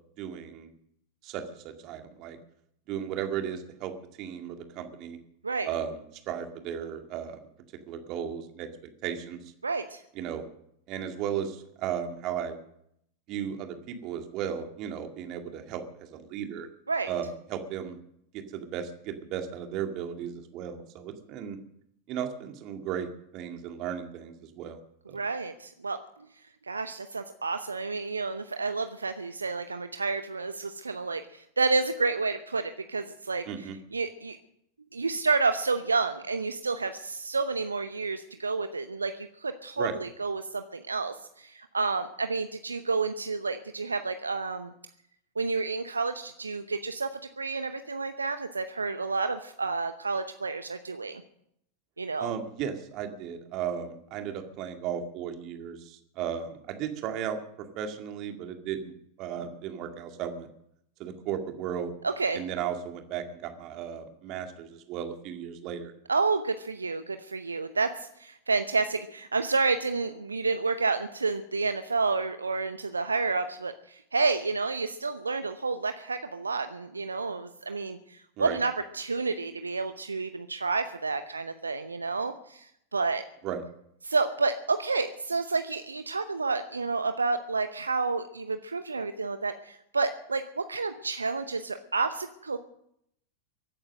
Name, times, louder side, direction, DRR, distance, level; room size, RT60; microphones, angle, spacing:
voice 1, 0.2-0.7 1.2-2.4 2.9-3.9 4.2-5.2 5.6-6.0 6.3-7.4 7.9-8.7 9.0-9.4 10.1-10.4 10.9-12.6 13.3-16.7 17.1-18.0 18.3-21.6 22.1-24.8 25.1-25.2 33.5-33.8 39.8-40.0 52.2-60.5 61.0-61.9 62.3-65.9 78.4-78.6 83.4-83.6, right 8 dB, 40° right, 5 dB, 2.2 m, -35 dB
voice 2, 9.6-10.0 16.9-17.1 25.1-26.0 26.7-33.4 33.9-34.4 34.9-44.7 45.4-51.2 52.0-52.3 62.0-62.4 66.1-83.2 84.0-92.6, right 4 dB, 75° right, 9 dB, 0.8 m, -30 dB
23.5 x 8.8 x 6.5 m, 0.75 s
figure-of-eight pair, 90°, 0 cm